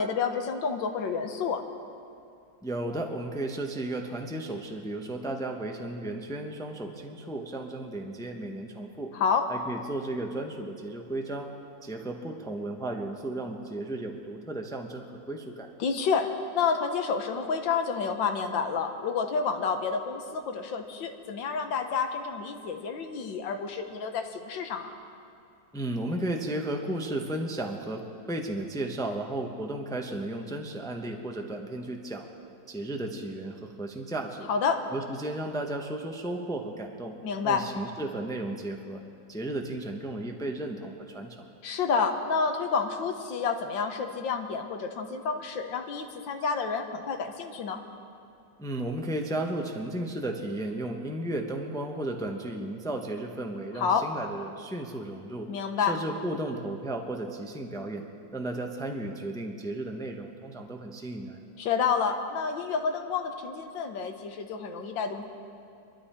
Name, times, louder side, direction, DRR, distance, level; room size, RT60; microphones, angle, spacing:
voice 1, 0.0-1.6 9.1-9.5 15.8-24.9 34.5-34.8 37.2-37.7 41.6-47.8 53.8-54.1 55.5-55.9 61.6-65.2, left 5 dB, 85° left, 5 dB, 1.8 m, -29 dB
voice 2, 2.6-9.1 9.5-11.5 11.8-15.7 25.7-32.3 32.7-34.5 34.9-37.1 37.4-39.0 39.3-41.5 48.6-55.5 55.8-58.0 58.3-61.4, right 1 dB, 5° left, 3 dB, 0.5 m, -34 dB
24.0 x 12.5 x 4.4 m, 2.5 s
omnidirectional pair, 2.0 m